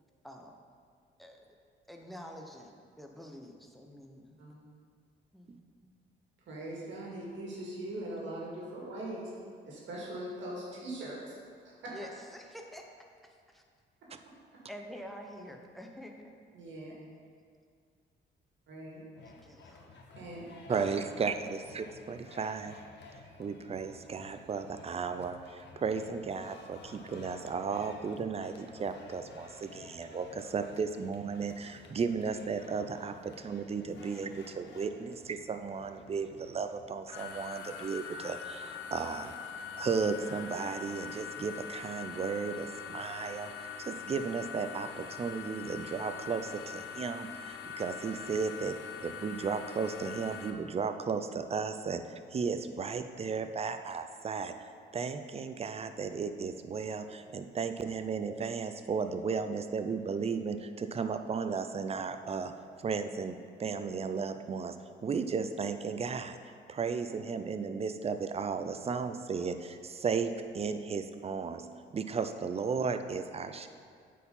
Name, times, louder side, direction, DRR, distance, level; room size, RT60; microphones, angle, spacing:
voice 1, 1.9-4.4 5.3-5.5 5.8-5.9 11.9-12.9 13.2-13.6 14.7-16.1 19.2-19.9, equal, ahead, 2 dB, 0.9 m, -47 dB
voice 2, 6.4-9.3 9.6-11.4 11.6-11.9 14.5-14.6 16.5-16.9 18.7-19.0 20.1-20.9, right 1 dB, 70° right, -4 dB, 2.1 m, -41 dB
sound 1, 19.2-36.9, left 3 dB, 60° left, 1.0 m, -54 dB
voice 3, 20.7-22.8 23.4-28.5 28.8-39.3 39.8-62.5 62.8-64.8 65.0-71.6 71.9-73.7, right 5 dB, 30° right, 9 dB, 0.5 m, -35 dB
sound 2, 37.1-50.5, left 7 dB, 90° left, 0.6 m, -43 dB
8.2 x 4.7 x 5.4 m, 2.1 s
cardioid pair, 90°, 20 cm